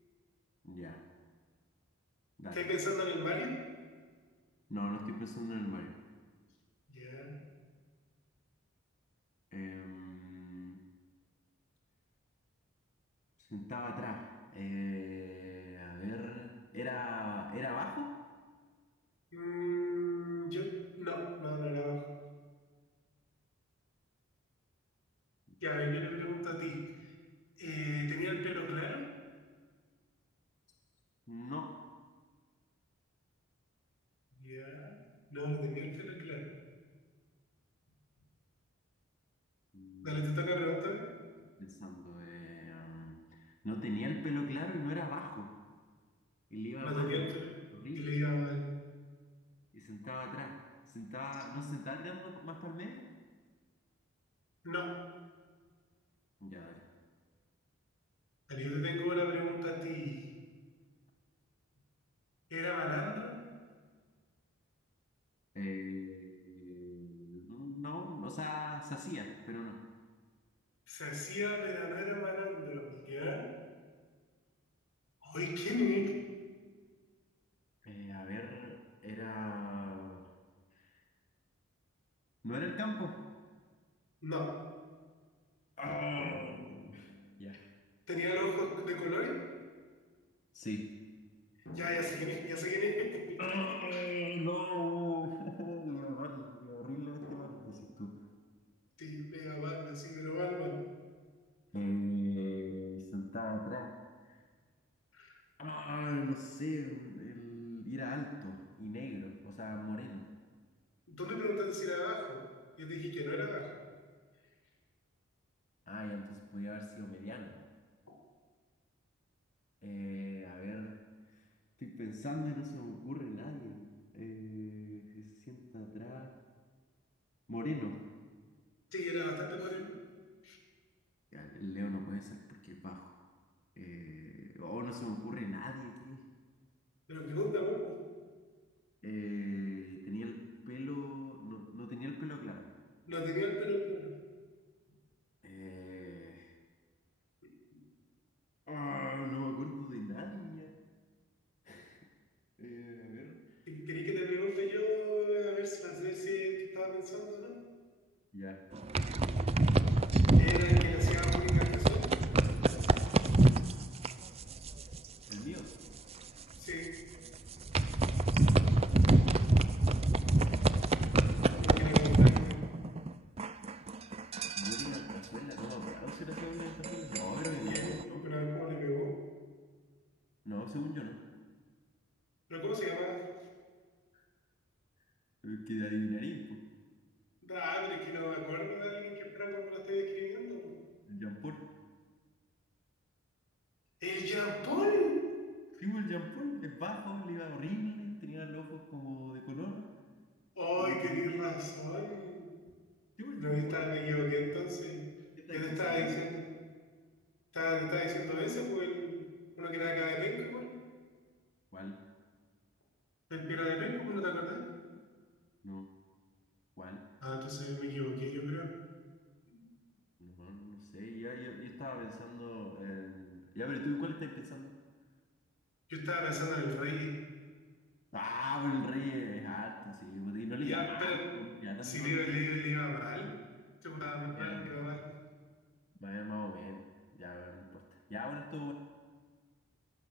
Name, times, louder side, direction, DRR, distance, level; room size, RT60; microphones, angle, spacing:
voice 1, 0.6-1.0 2.4-2.6 4.7-6.0 9.5-10.8 13.4-18.2 31.3-31.7 39.7-40.4 41.6-45.5 46.5-47.3 47.7-48.1 49.7-50.6 50.9-53.1 56.4-56.9 65.6-69.8 77.8-80.3 80.9-81.0 82.4-83.2 85.8-87.1 87.4-87.7 90.5-90.9 93.4-98.2 101.7-104.0 104.3-104.4 105.6-110.2 115.9-117.6 119.8-121.0 121.8-123.9 124.1-126.3 127.5-128.0 131.3-133.2 133.8-136.2 139.0-140.4 140.7-142.7 145.4-146.5 148.7-150.8 151.7-152.0 152.6-153.4 158.3-158.6 165.3-165.7 169.0-170.7 174.6-177.8 178.1-178.2 180.5-181.2 184.1-184.2 185.4-186.6 191.1-191.7 195.8-199.9 200.8-201.3 203.2-203.8 205.4-206.2 211.7-212.0 215.6-215.8 216.8-217.0 220.2-224.7 228.1-232.5 234.4-234.7 236.0-236.8 237.1-238.7, left 1 dB, 35° left, 3 dB, 1.8 m, -41 dB
voice 2, 2.5-3.5 6.9-7.4 19.3-20.7 21.0-22.0 25.6-27.1 27.6-29.0 34.4-35.0 35.3-36.5 40.0-41.1 46.8-47.6 48.0-48.6 51.5-51.7 54.6-54.9 58.5-60.2 62.5-63.3 70.9-73.5 75.2-76.2 84.2-84.5 88.1-89.3 91.7-93.4 93.9-94.0 99.0-100.8 105.1-105.3 111.1-112.4 112.8-113.7 128.9-129.9 130.4-130.6 137.1-138.0 143.1-144.1 153.7-157.6 160.4-162.1 166.6-166.9 171.6-172.6 177.5-179.1 182.5-183.2 187.4-190.7 194.0-195.1 200.6-202.5 203.4-205.0 205.5-206.4 207.5-209.2 209.6-210.7 213.3-214.6 217.2-218.7 219.5-219.6 225.9-227.1 230.6-231.2 231.8-233.2 233.8-235.1, left 1 dB, 85° left, 3 dB, 5.6 m, -36 dB
sound 1, 86.2-87.9 88.9-89.0 91.7-93.4 97.2-98.5, left 2 dB, 55° left, 3.7 m, -51 dB
sound 2, 158.7-165.1 165.3-165.6 165.9-166.0 166.5-166.7 167.3-173.1 173.4-178.0, right 2 dB, 30° right, 0.7 m, -28 dB
22.5 x 18.0 x 7.9 m, 1.5 s
head